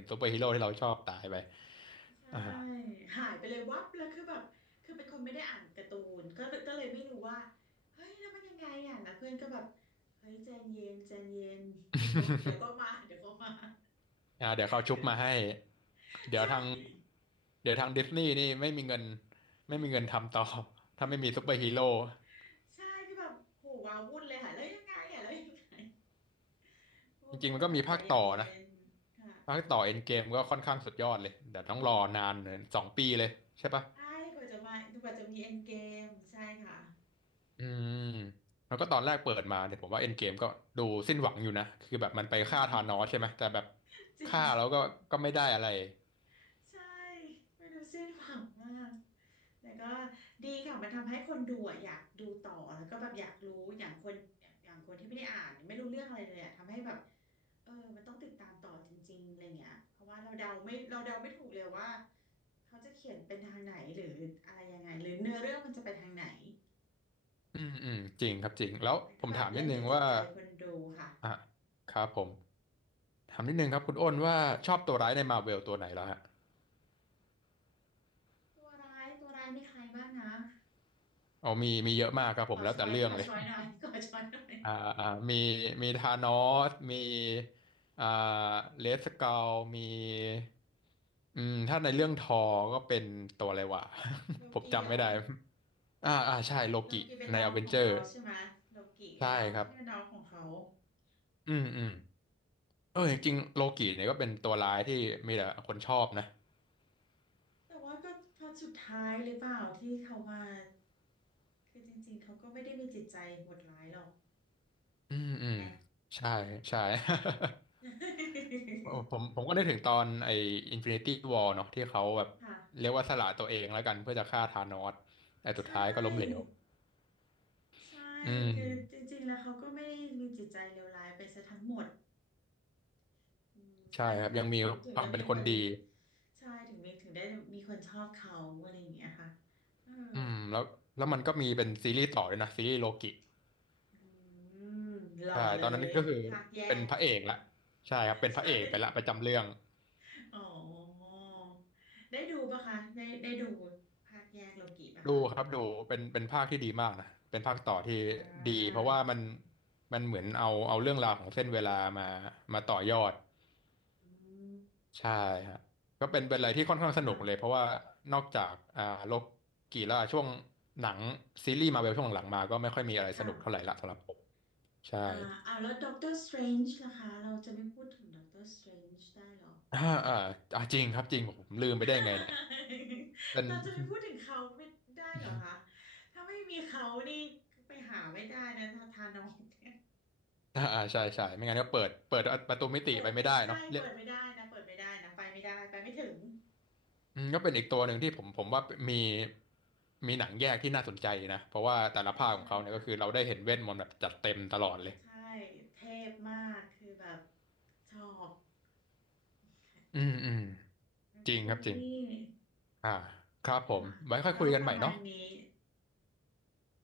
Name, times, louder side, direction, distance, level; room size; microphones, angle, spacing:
voice 1, 0.0-2.6 11.9-12.4 14.4-15.6 16.3-16.8 17.6-19.2 19.7-20.6 21.0-22.2 27.3-28.5 29.5-33.3 33.6-33.8 37.6-38.3 38.7-43.6 44.2-45.9 67.5-70.2 71.2-71.4 71.9-72.3 73.3-76.2 81.4-83.4 84.6-87.4 88.0-90.5 91.3-95.2 96.0-98.0 99.2-99.6 101.5-102.0 102.9-106.3 115.1-115.8 116.1-117.5 118.9-122.3 122.7-124.9 125.4-126.4 127.7-128.7 133.9-135.8 140.1-140.7 141.0-143.1 145.3-146.3 146.7-147.4 147.9-149.5 155.0-159.4 159.9-163.1 164.9-165.6 166.0-169.2 169.7-170.4 170.8-173.9 174.8-175.3 179.7-182.2 183.3-183.9 185.3-185.4 190.5-193.8 197.2-199.3 200.0-205.0 209.9-210.6 211.3-211.8 212.8-215.0, left 3 dB, 25° left, 0.4 m, -34 dB
voice 2, 2.2-7.5 7.9-9.6 10.2-13.7 14.6-15.1 16.0-16.9 19.7-20.0 21.0-21.1 22.3-23.4 23.6-25.9 26.6-28.9 29.2-29.7 31.8-32.0 34.0-36.9 42.5-42.8 43.9-44.5 46.3-49.0 49.3-57.0 57.7-62.0 62.7-66.5 69.2-71.1 78.6-80.6 81.9-82.1 82.5-84.6 86.1-86.3 94.4-95.1 96.8-100.6 107.7-110.7 111.7-114.1 115.5-115.8 117.8-119.0 122.4-122.6 125.6-126.5 127.8-131.9 133.5-135.7 136.4-139.3 139.9-140.3 141.5-141.7 143.9-146.0 146.3-146.9 148.1-148.8 150.0-153.7 154.1-155.2 158.0-158.9 164.0-164.6 167.0-167.2 173.1-173.4 175.0-179.6 181.8-187.3 187.7-189.3 189.6-189.7 192.9-196.3 202.1-202.8 205.0-207.2 207.9-208.3 209.6-209.7 211.1-212.3 213.7-214.1 214.3-215.4, left 1 dB, 40° left, 2.3 m, -45 dB
10.0 x 6.3 x 3.0 m
head